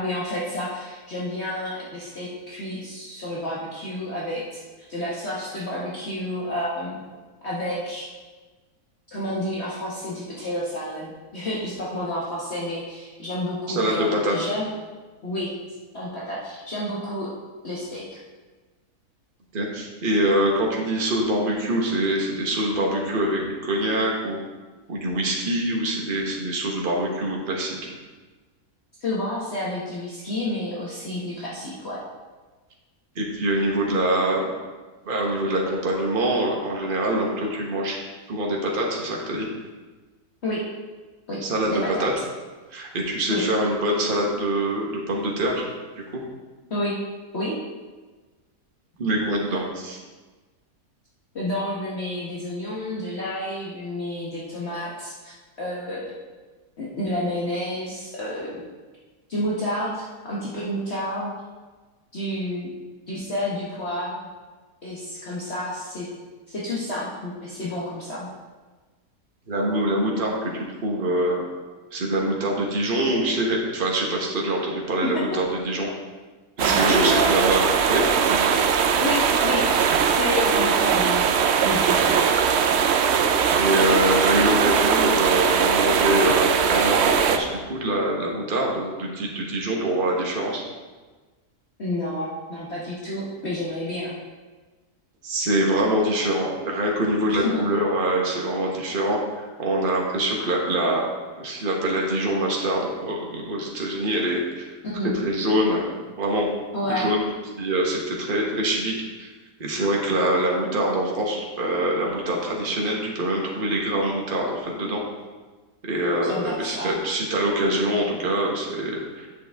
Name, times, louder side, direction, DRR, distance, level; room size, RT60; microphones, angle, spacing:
voice 1, 0.0-4.6 4.9-7.0 7.4-8.1 9.1-14.7 15.2-15.5 15.9-17.3 17.6-18.2 29.0-32.0 40.4-40.6 41.3-42.0 43.3-43.4 46.7-46.9 47.3-47.6 49.5-49.6 51.3-56.1 56.8-58.6 59.3-61.3 62.1-62.7 63.1-64.2 64.8-66.1 66.5-68.3 76.6-77.5 79.0-81.3 81.6-82.2 91.8-94.1 97.5-97.6 104.8-105.1 106.7-107.1 116.3-117.0, left 1 dB, 45° left, -7 dB, 1.4 m, -30 dB
voice 2, 13.7-14.3 19.5-24.4 24.9-27.8 33.1-34.5 35.0-38.0 38.3-39.5 41.3-42.1 42.7-45.7 46.1-46.2 49.0-50.0 69.5-71.5 71.9-75.9 76.6-77.6 77.9-78.5 83.6-90.6 95.2-101.1 101.4-104.8 105.2-106.5 106.9-107.2 107.6-108.9 109.2-109.3 109.6-115.0 115.8-119.3, right 1 dB, 35° right, -1 dB, 1.3 m, -24 dB
sound 1, 76.6-87.4, right 7 dB, 80° right, 0.6 m, -20 dB
8.5 x 6.8 x 3.5 m, 1.3 s
omnidirectional pair, 1.7 m